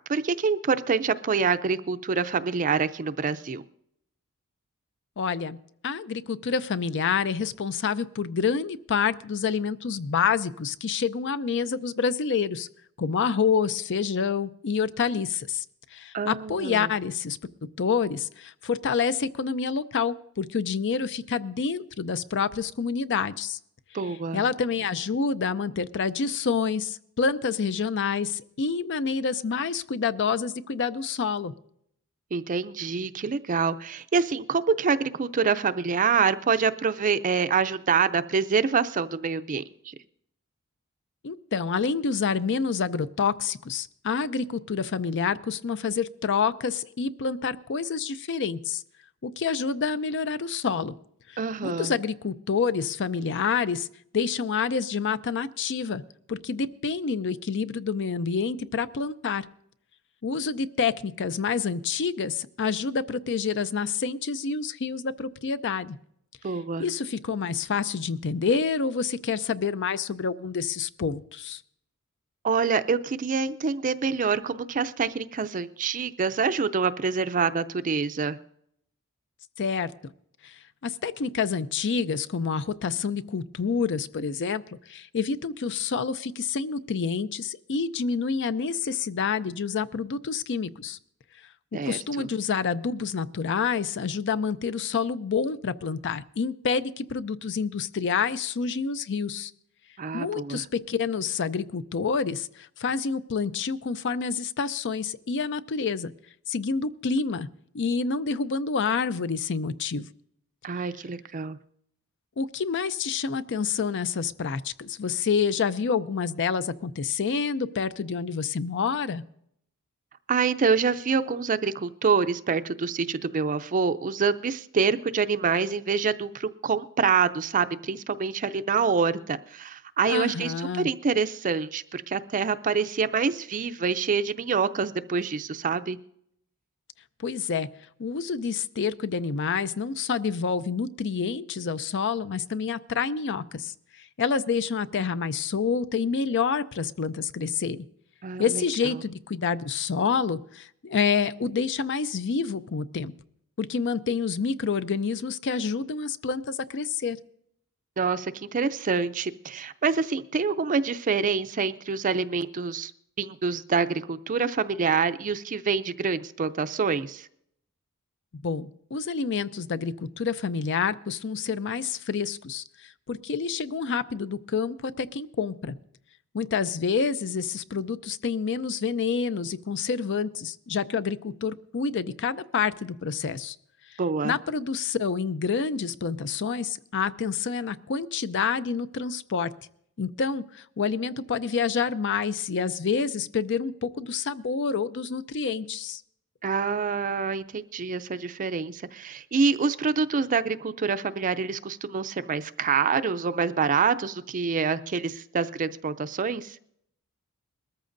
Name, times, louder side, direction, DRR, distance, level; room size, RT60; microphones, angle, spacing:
voice 1, 0.1-3.6 16.1-16.9 23.9-24.4 32.3-39.9 51.4-51.9 66.4-66.8 72.4-78.4 91.7-92.3 100.0-100.6 110.6-111.6 120.3-136.0 148.2-148.6 158.0-162.9 163.2-167.3 184.0-184.3 196.4-206.6, right 5 dB, 35° right, 13 dB, 0.5 m, -26 dB
voice 2, 5.2-5.6 5.8-12.7 13.0-15.6 15.9-17.4 17.8-23.6 24.3-31.5 41.2-48.8 49.2-50.9 51.3-53.9 54.1-56.0 56.3-59.4 60.2-66.0 66.8-71.6 79.6-80.1 80.4-84.6 84.9-91.0 91.8-99.5 100.1-106.1 106.5-107.5 107.7-110.1 112.4-119.2 130.1-130.9 137.2-137.7 138.0-147.8 148.4-153.1 153.6-157.2 168.3-175.8 176.3-183.6 184.2-189.5 190.0-196.0, left 5 dB, 55° left, 14 dB, 0.5 m, -28 dB
21.0 x 13.5 x 2.6 m, 0.71 s
head